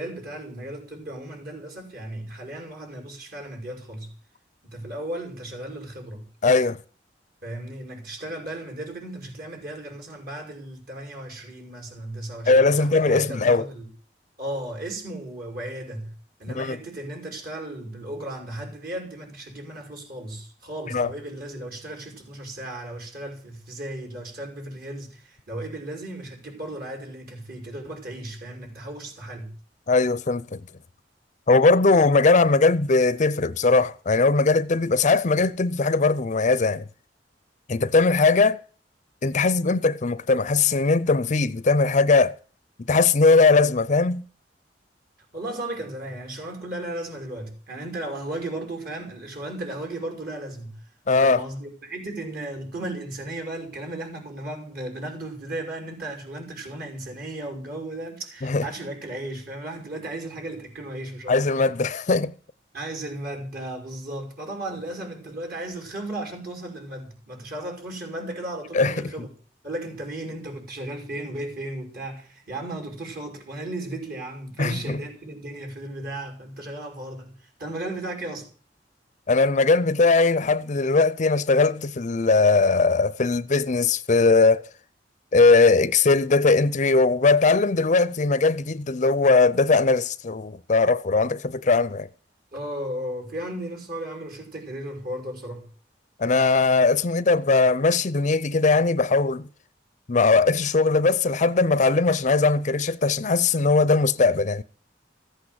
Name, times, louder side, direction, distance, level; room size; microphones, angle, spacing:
voice 1, 0.0-4.1 4.6-6.3 7.4-13.9 14.4-16.1 16.4-29.5 45.3-50.8 51.2-61.4 62.7-69.3 69.6-78.5 92.5-95.7, right 1 dB, 55° right, 6.0 m, -35 dB
voice 2, 6.4-6.8 12.5-13.7 16.5-16.8 20.9-21.1 29.9-30.6 31.5-36.8 37.7-38.6 39.2-42.4 42.9-44.2 51.1-51.4 58.4-58.7 61.3-62.3 68.7-69.1 74.6-75.0 79.3-84.7 85.3-92.1 96.2-99.5 100.1-104.6, left 3 dB, 45° left, 0.6 m, -20 dB
15.0 x 8.6 x 7.9 m
head